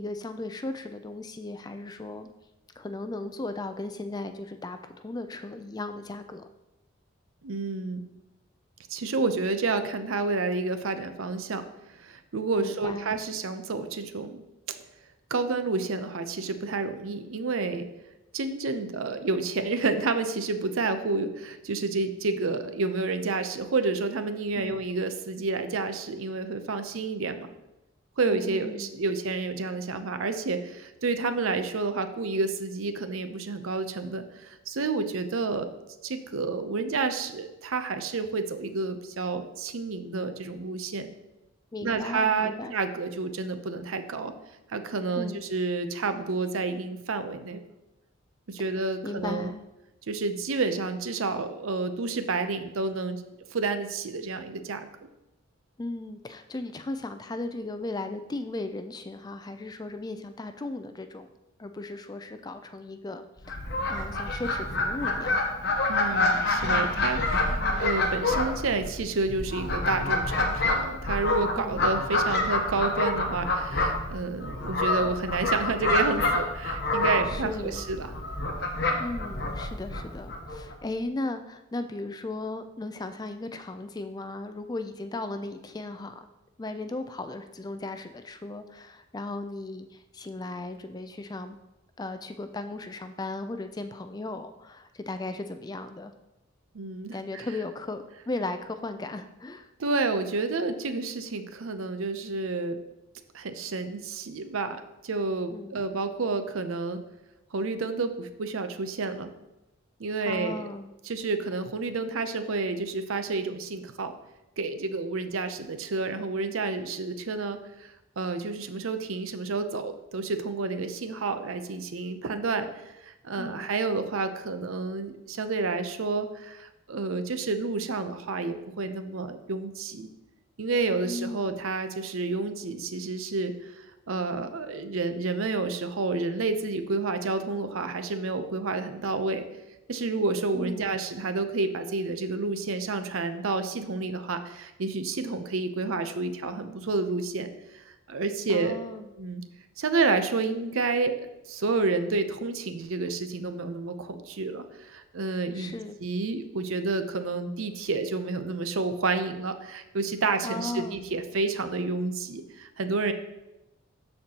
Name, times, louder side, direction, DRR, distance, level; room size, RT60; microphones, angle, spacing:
voice 1, 0.0-2.3 2.8-6.5 12.6-13.1 24.5-24.8 28.2-28.9 41.7-42.7 45.1-45.4 49.0-49.6 55.8-61.3 61.6-63.6 63.9-65.4 66.1-66.5 67.5-67.8 71.6-71.9 77.3-77.8 79.0-86.3 86.6-91.6 92.0-96.1 97.1-99.7 105.5-105.7 110.3-110.9 123.4-123.7 131.0-131.6 140.5-140.9 148.5-149.1 155.5-156.0 160.4-161.0, left 2 dB, 20° left, 9 dB, 0.3 m, -36 dB
voice 2, 7.4-8.0 8.9-11.6 12.0-14.4 14.7-14.8 15.3-17.9 18.3-27.5 28.2-35.7 36.0-41.1 41.8-44.3 44.7-47.6 48.5-49.5 50.1-53.2 53.5-54.9 65.9-78.1 96.7-97.5 99.8-102.8 103.3-107.0 107.5-109.3 110.0-110.7 111.1-114.1 114.6-130.1 130.6-133.7 134.1-139.5 139.9-147.5 147.7-148.8 149.2-149.4 149.8-151.2 151.5-155.7 156.0-163.1, right 3 dB, 85° right, 9 dB, 0.6 m, -30 dB
Fowl, 63.4-80.7, left 2 dB, 50° left, 1.0 m, -27 dB
12.5 x 4.3 x 2.9 m, 0.94 s
head